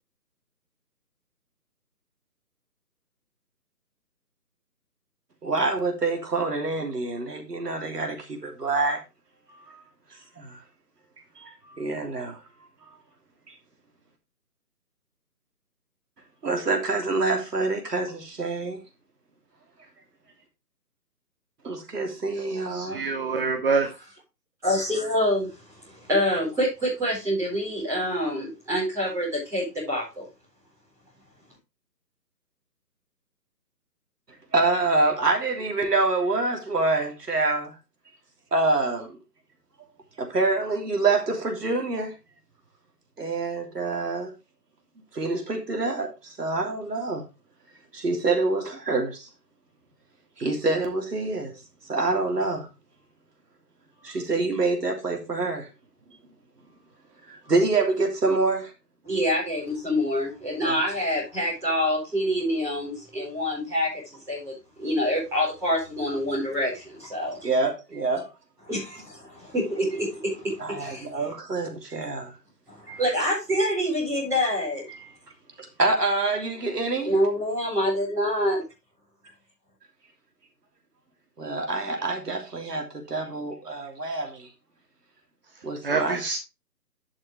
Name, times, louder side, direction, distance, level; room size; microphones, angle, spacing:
voice 1, 5.4-9.0 9.7-9.8 10.4-10.6 11.4-12.4 16.4-18.8 21.6-23.0 34.5-37.7 38.5-39.2 40.2-42.1 43.2-44.3 45.1-47.2 47.9-49.3 50.4-51.5 51.9-52.7 54.0-55.7 57.3-58.7 60.6-60.8 67.4-68.3 70.6-72.3 72.9-73.0 74.9-75.0 75.6-77.1 81.4-84.5 85.6-86.4, right 3 dB, 70° right, 3.2 m, -26 dB
voice 2, 22.3-23.9 85.8-86.4, right 4 dB, 35° right, 1.1 m, -26 dB
voice 3, 24.6-25.5 25.9-30.2 59.0-67.4 68.7-71.2 72.7-74.8 77.0-78.6, equal, 5° right, 4.7 m, -26 dB
12.0 x 6.4 x 3.4 m
figure-of-eight pair, 160°, 49 cm